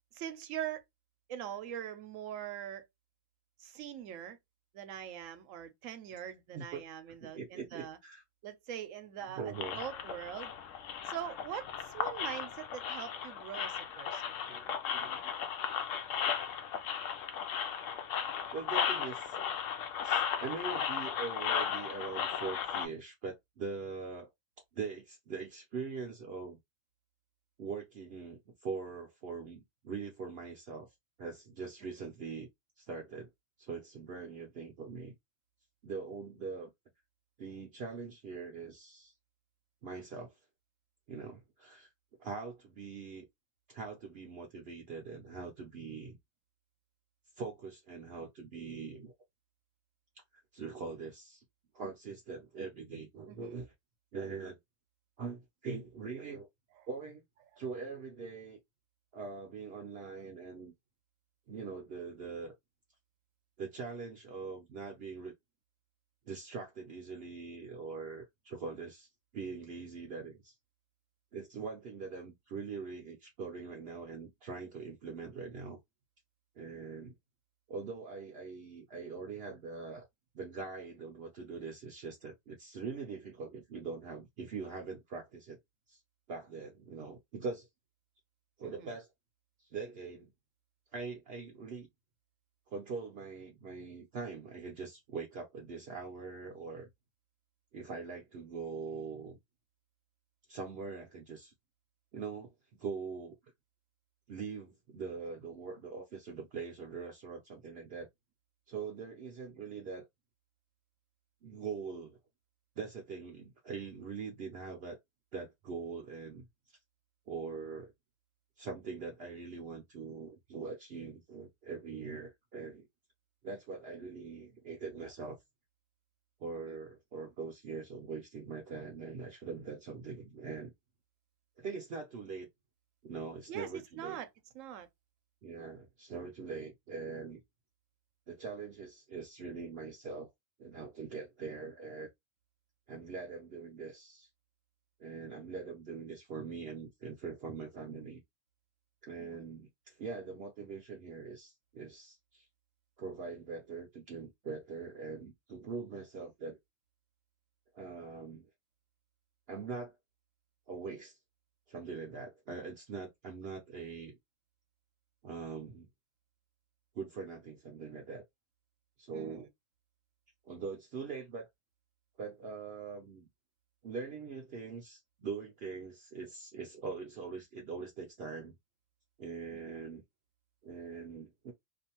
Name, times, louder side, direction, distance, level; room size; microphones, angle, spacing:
voice 1, 0.1-0.8 1.3-2.9 3.6-4.4 4.7-8.0 8.4-10.5 11.0-14.3 53.3-53.6 56.8-56.9 88.6-88.9 126.7-126.8 133.5-134.3 134.5-134.9 147.9-148.0 149.2-149.5 169.1-169.5 179.5-179.8, right 10 dB, 90° right, 1.0 m, -43 dB
voice 2, 6.5-6.8 7.2-8.2 9.4-9.8 14.4-15.3 18.5-19.4 20.0-24.3 24.7-26.6 27.6-30.9 31.2-32.5 32.8-33.3 33.6-35.1 35.8-36.7 37.4-39.1 39.8-40.3 41.1-41.9 42.2-43.3 43.7-46.2 47.4-49.1 50.5-51.4 51.7-53.7 54.1-54.6 55.2-56.5 56.9-57.2 57.6-58.6 59.1-60.7 61.5-62.5 63.6-65.3 66.3-69.1 69.3-70.5 71.3-75.8 76.6-77.1 77.7-80.0 80.3-85.6 85.9-86.0 86.3-87.7 88.6-89.1 89.6-90.3 90.9-91.9 92.7-96.9 97.7-99.4 100.5-101.5 102.1-102.5 102.8-103.3 104.3-108.1 108.7-110.1 111.4-112.2 112.8-115.0 115.3-116.5 117.3-117.9 118.6-122.9 123.4-125.4 126.4-130.7 131.6-132.5 133.0-134.2 135.4-137.4 138.3-140.3 140.6-142.1 142.9-144.3 145.0-148.2 149.0-152.5 153.0-156.6 157.7-158.5 159.5-159.9 160.7-161.2 161.7-164.2 165.2-165.9 166.9-168.2 169.0-169.5 170.5-171.5 172.2-173.3 173.8-178.5 179.2-180.0 180.6-181.5, right 5 dB, 60° right, 0.7 m, -42 dB
sound 1, 9.5-22.9, left 8 dB, 80° left, 0.9 m, -36 dB
2.5 x 2.4 x 2.8 m
omnidirectional pair, 1.3 m